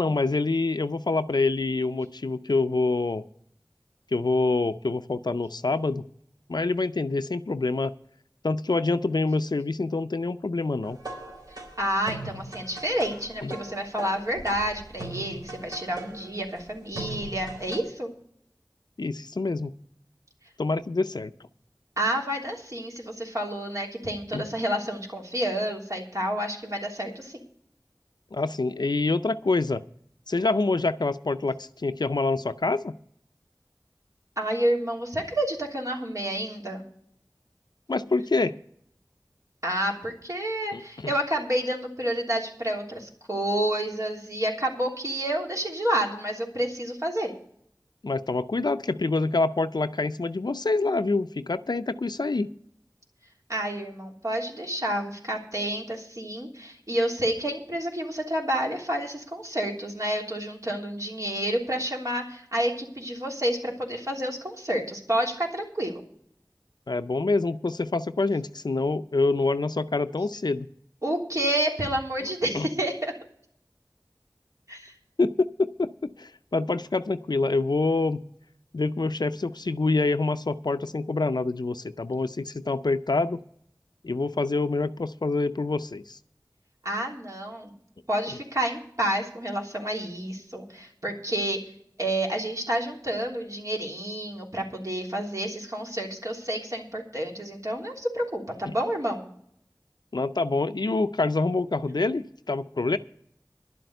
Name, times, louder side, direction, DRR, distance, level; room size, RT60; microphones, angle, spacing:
voice 1, 0.0-3.2 4.1-6.0 6.5-7.9 8.4-11.0 13.4-13.6 19.0-19.7 20.6-21.3 24.3-24.5 28.3-29.8 30.3-32.9 37.9-38.6 40.7-41.1 48.0-52.5 66.9-70.7 72.5-72.7 75.2-78.2 78.7-83.4 84.0-86.2 98.7-98.8 100.1-103.0, left 3 dB, 80° left, 12 dB, 0.5 m, -26 dB
sound 1, 10.8-17.8, right 2 dB, 65° right, 3.8 m, -40 dB
voice 2, 11.8-18.1 22.0-27.4 34.4-36.8 39.6-47.3 53.5-66.0 71.0-73.1 74.7-74.9 86.8-87.7 88.1-91.6 92.0-99.2, right 1 dB, 50° right, -1 dB, 3.3 m, -29 dB
11.5 x 7.7 x 8.1 m, 0.67 s
wide cardioid pair, 40°, 7 cm